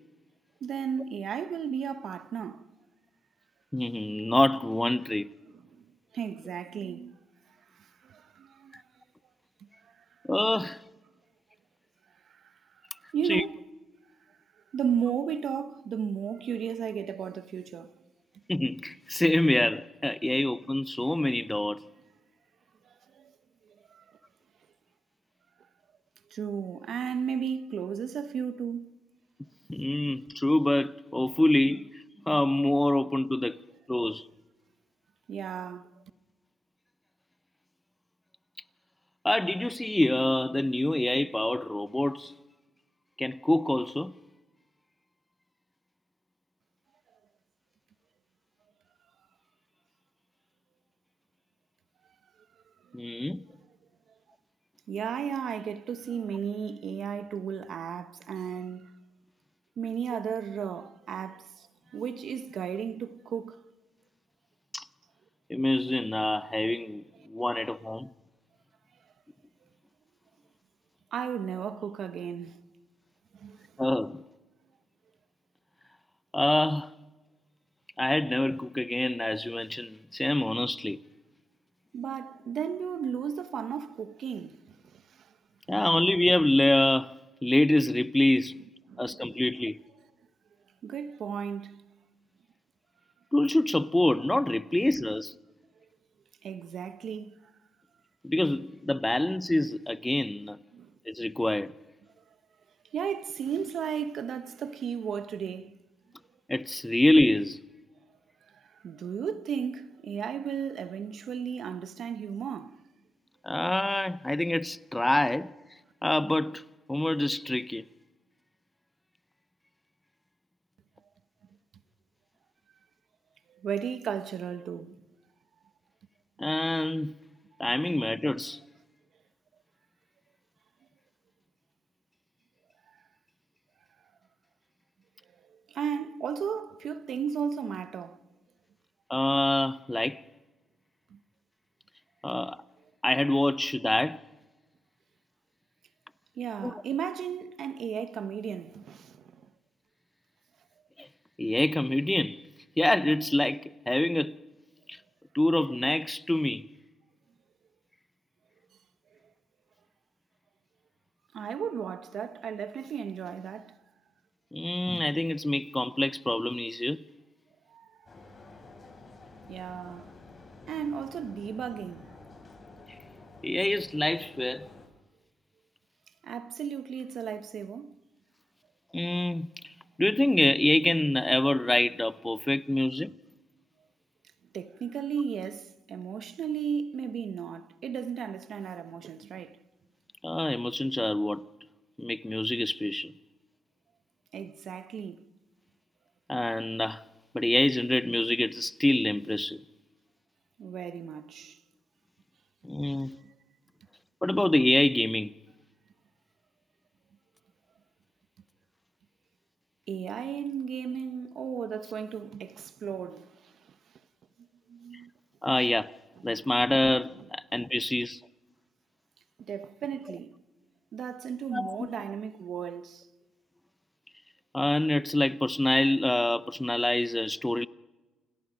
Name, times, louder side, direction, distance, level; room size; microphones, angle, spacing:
voice 1, 0.6-2.7 5.5-5.8 6.1-7.1 7.8-8.8 9.6-10.0 12.4-12.5 13.1-13.6 14.7-17.9 22.8-23.3 23.9-24.0 26.3-28.9 35.3-35.9 52.9-53.0 54.9-58.9 59.8-63.6 71.1-72.6 73.3-73.7 81.9-85.3 88.9-89.4 90.8-91.8 96.4-97.4 100.7-100.9 102.9-105.7 108.5-112.8 123.5-125.0 135.7-138.2 141.1-141.2 146.4-149.5 161.3-163.7 167.7-167.9 169.5-170.1 170.7-172.1 176.2-178.0 184.5-189.6 194.3-195.2 200.6-201.6 203.0-203.3 209.9-213.5 214.4-215.1 216.3-216.4 219.4-220.4 220.9-223.1, right 7 dB, 65° right, 1.2 m, -35 dB
voice 2, 3.7-5.3 10.2-10.8 13.3-13.4 18.5-21.8 29.7-33.6 33.9-34.3 39.2-42.3 43.2-44.1 52.9-53.4 64.7-64.9 65.5-68.1 73.8-74.2 76.3-76.9 78.0-81.0 85.7-88.6 89.0-89.8 93.3-95.4 98.2-100.6 101.1-101.7 106.5-107.6 113.4-115.5 116.0-116.6 116.9-117.8 126.4-127.1 127.6-128.6 139.1-140.2 142.2-142.6 143.0-144.2 146.6-146.7 151.0-151.1 151.4-152.4 152.8-154.4 154.9-155.0 155.3-156.7 164.5-167.0 173.4-174.7 178.9-179.7 180.0-183.1 190.2-191.4 192.0-193.1 196.3-197.0 197.3-199.6 202.6-203.2 204.2-205.3 215.4-215.9 216.2-218.2 221.5-221.8 224.5-227.7, left 1 dB, 10° left, 0.7 m, -26 dB
sound 1, 168.1-174.9, left 3 dB, 35° left, 7.5 m, -51 dB
30.0 x 26.5 x 5.3 m
cardioid pair, 90°, 0 cm